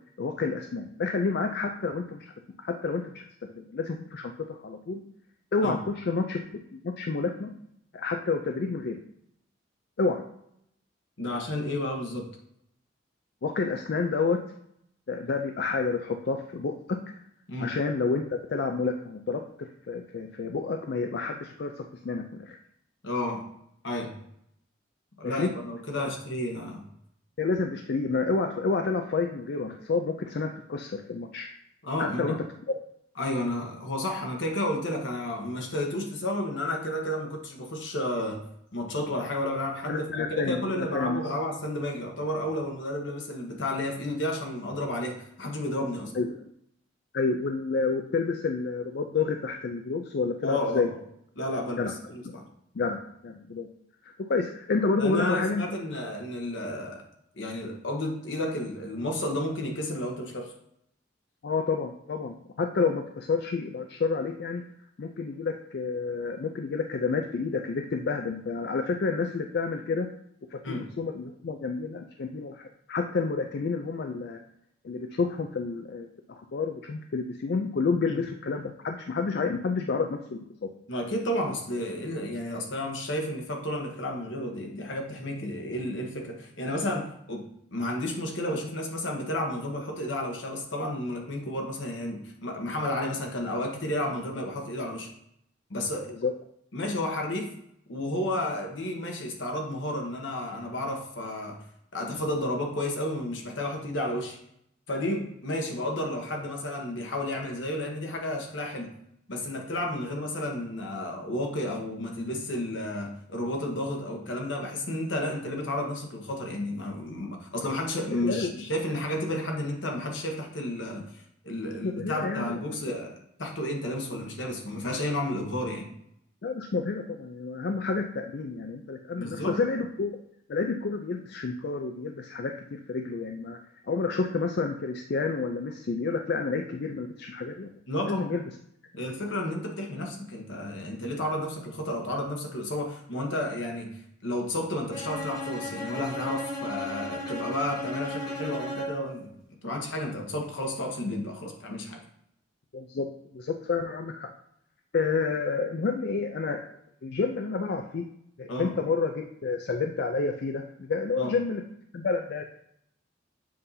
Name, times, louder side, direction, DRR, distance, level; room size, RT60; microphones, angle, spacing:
voice 1, 0.2-2.3 2.6-5.0 5.5-6.4 6.8-7.5 7.9-9.0 10.0-10.2 13.4-14.4 15.1-17.0 17.6-22.6 25.2-25.5 27.4-31.5 32.0-32.4 39.9-41.2 46.1-46.4 47.1-50.9 51.8-51.9 52.2-52.3 52.8-53.7 54.0-55.6 61.4-64.6 65.0-70.1 70.5-74.4 74.8-80.7 96.1-96.3 118.1-118.5 121.8-122.9 126.4-130.1 130.5-133.6 133.9-137.7 138.0-138.4 152.7-154.3 154.9-156.6 157.0-158.0 158.4-161.6 161.9-162.4, left 4 dB, 55° left, 5 dB, 0.4 m, -29 dB
voice 2, 11.2-12.3 17.5-17.7 23.0-23.4 23.8-24.1 25.2-26.8 31.8-32.4 33.2-38.4 38.7-46.1 50.4-50.9 51.4-52.5 55.0-57.0 57.4-60.5 70.6-70.9 78.1-78.2 80.9-95.1 95.7-96.1 96.7-97.5 97.9-101.6 101.9-104.4 104.9-108.9 109.3-123.1 123.4-125.9 129.2-129.6 137.9-138.3 138.9-149.3 149.6-152.0 158.5-158.7 161.2-161.3, left 1 dB, 75° left, 2 dB, 1.3 m, -32 dB
Bowed string instrument, 144.9-149.2, left 1 dB, 20° left, 1.3 m, -35 dB
7.6 x 2.7 x 5.6 m, 0.74 s
head